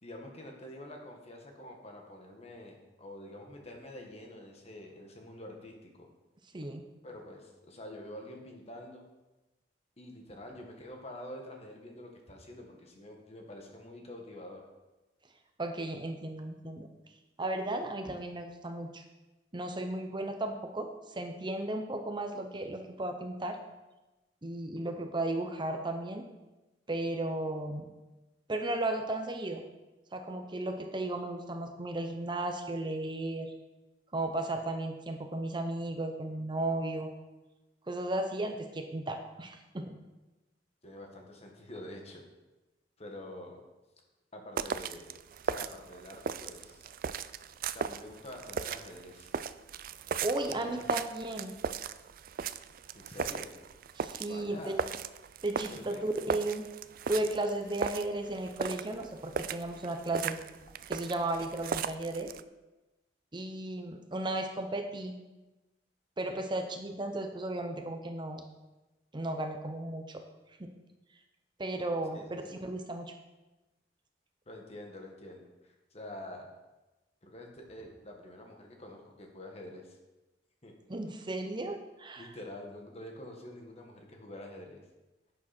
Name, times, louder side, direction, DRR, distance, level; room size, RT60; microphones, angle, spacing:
voice 1, 0.0-6.1 7.0-9.0 10.0-14.6 40.8-42.2 43.0-43.6 44.3-45.1 45.4-46.9 47.7-49.3 50.5-50.9 52.9-53.5 54.3-54.8 55.7-56.0 72.1-72.4 74.4-76.5 77.2-80.0 80.6-80.7 82.2-84.8, left 1 dB, 35° left, 1 dB, 1.8 m, -47 dB
voice 2, 6.5-6.8 15.6-16.9 17.4-19.0 19.5-23.6 24.4-26.2 26.9-27.9 28.5-29.6 30.1-33.5 34.1-37.1 37.9-39.9 50.2-51.5 53.9-54.8 55.4-56.6 57.1-60.4 60.9-62.3 63.3-65.1 66.2-68.4 69.1-70.2 70.6-70.7 71.6-73.1 80.9-82.3, right 2 dB, 25° right, 5 dB, 0.8 m, -35 dB
sound 1, 44.6-62.4, right 6 dB, 50° right, 0.4 m, -37 dB
11.0 x 8.7 x 4.4 m, 1.1 s
head